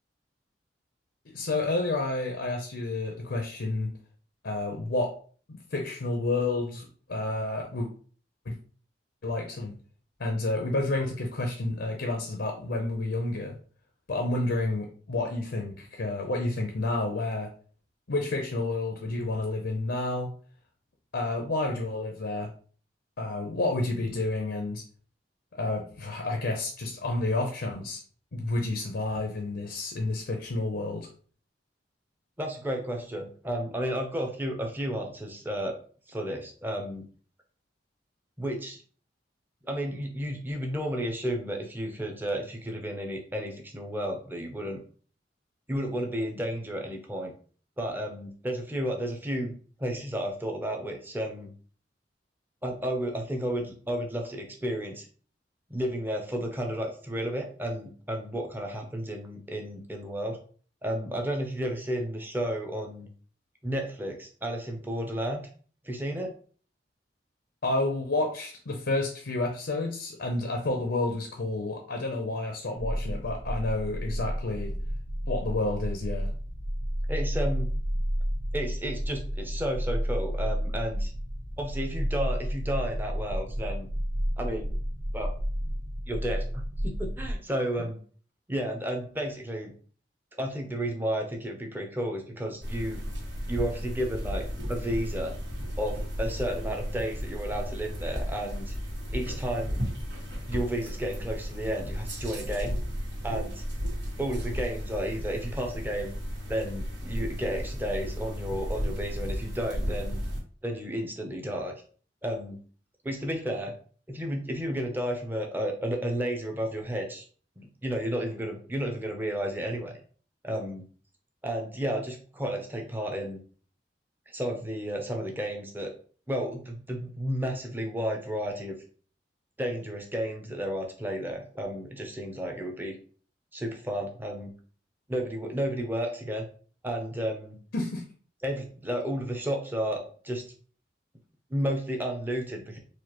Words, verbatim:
So earlier I, I asked you the, the question, uh, what fictional world uh, would would you like to, and uh, we both were able to give question uh, give answers about when we were younger. But I'm wondering what you think, uh, what you think now. Where, which fictional world would you want to live in now? Uh, why would you want to live there? Uh, what would you be doing? And uh, I guess just on the off chance, would you survive in this in this fictional world? That's a great question. Um, I mean, I've got a few a few answers uh, for this. Um, which, I mean, you you you would normally assume that if you could uh, if you could live in any any fictional world that you wouldn't you wouldn't want to be in danger at any point. But um, there's a few there's a few places that I've thought about which um, I, I would I think I would I would love to experience living there for the kind of like thrill of it and and what kind of happens in in in the world. Um, I don't know if you've ever seen the show on Netflix, Alice in Borderland. Have you seen it? I watched the first few episodes and I thought the world was cool. I don't know why I stopped watching it, but I know exactly what the world is, yeah. It's um, it's it's just it's so so cool. Um, and obviously, if you die if you die in that world, then I mean, well, you're dead. So um, yeah, and, and basically, I think the reason why I think it would be pretty cool is because you you're obviously given like a visa of a certain amount of days that you're allowed to live there, and each time your visa's getting close to the end, you have to join a game, and all of the games are either if you pass the game, then you get extra days on your on your visa, and if you don't, then then you instantly die. Um, which, to be fair, if you were, if you were going to die from a, a, a laser above your head, you know you're not even going to you're not even going to realise it anyway. Um, and yeah, I just quite like to take part in some of the uh, some of the games that well the, the massively wide variety of dangerous games that there are to play there. Um, it just seems like it would be super fun. Um, nobody nobody works again, and um, every, like, all of the shops are just mostly unlooted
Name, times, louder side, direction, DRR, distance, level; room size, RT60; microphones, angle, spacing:
voice 1, 1.3-3.9 4.4-5.1 5.5-7.9 8.5-8.6 9.2-9.7 10.2-13.6 14.1-17.5 18.1-20.3 21.1-22.5 23.2-24.8 25.5-28.0 28.3-31.1 67.6-74.7 75.3-76.3 137.7-138.0, left 2 dB, 65° left, 3 dB, 0.6 m, -30 dB
voice 2, 32.4-35.7 36.1-37.1 38.4-38.8 39.7-44.8 45.7-47.3 47.8-49.5 49.8-51.5 52.6-55.0 55.7-60.4 60.8-63.1 63.6-65.5 65.8-66.3 77.1-77.7 78.5-81.1 81.6-83.9 84.4-84.7 85.1-85.3 86.1-88.0 88.5-89.7 90.4-93.0 93.5-94.4 94.7-95.3 95.8-98.7 99.1-99.8 100.5-102.7 103.2-103.6 104.2-106.1 106.5-110.2 110.6-111.8 112.2-112.6 113.0-113.7 114.1-117.2 117.6-120.0 120.4-120.9 121.4-123.4 124.3-125.9 126.3-128.8 129.6-133.0 133.5-134.5 135.1-136.5 136.8-137.6 138.4-140.4 141.5-142.8, equal, 10° right, 2 dB, 0.7 m, -32 dB
sound 1, 72.8-87.4, equal, 55° right, 0.9 m, -31 dB
sound 2, 92.6-110.4, equal, 90° right, 1.5 m, -34 dB
4.2 x 2.5 x 2.9 m, 0.43 s
head